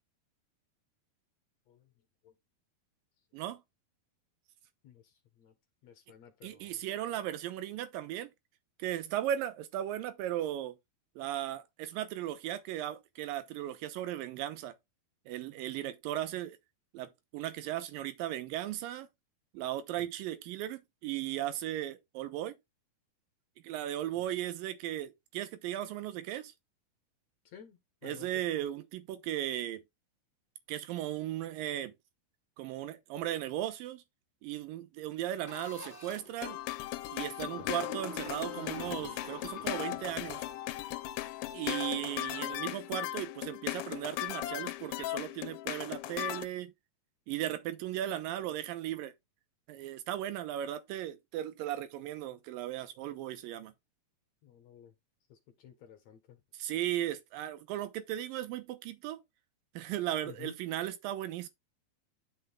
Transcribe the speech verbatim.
¿No? Me suena, me suena, pero... Y, hicieron la versión gringa también, que está buena, está buena, pero la, es una trilogía que, que la trilogía sobre venganza. El, el director hace la, una que se llama Señorita Venganza, la otra Ichi the Killer, y hace Old Boy. Y que la de Old Boy es de que... ¿Quieres que te diga más o menos de qué es? Sí. Es de un tipo que... que es como un... Eh, como un hombre de negocios. Y un, de un día de la nada lo secuestran. Y está en un cuarto encerrado como unos... Creo que son como veinte años. Y, y en el mismo cuarto y pues empieza a aprender artes marciales porque solo tiene, puede ver la tele. Y de repente un día de la nada lo dejan libre. Eh, está buena, la verdad te, te, te la recomiendo que la veas. Old Boy se llama. No, no, no. Se escucha interesante. Sí, está, con lo que te digo es muy poquito. La verdad, el final está buenísimo.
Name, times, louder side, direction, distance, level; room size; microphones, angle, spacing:
voice 1, 4.8-5.5 5.8-6.8 24.2-24.3 27.5-28.4 54.4-54.9 55.3-56.4 60.3-60.6, left 9 dB, 60° left, 1.9 m, -53 dB
voice 2, 6.4-8.3 8.8-10.7 11.2-14.8 15.3-16.6 16.9-19.1 19.5-22.6 23.6-26.5 28.0-29.8 30.7-31.9 32.6-34.0 34.4-36.6 37.1-40.5 41.5-46.7 47.3-49.1 49.7-53.7 56.5-59.2 59.7-61.5, right 12 dB, 75° right, 2.5 m, -36 dB
sound 1, 35.4-36.4 37.5-40.6, left 2 dB, 20° left, 2.7 m, -47 dB
sound 2, 36.4-46.5, left 15 dB, 80° left, 2.4 m, -37 dB
10.0 x 6.2 x 2.4 m
omnidirectional pair, 4.4 m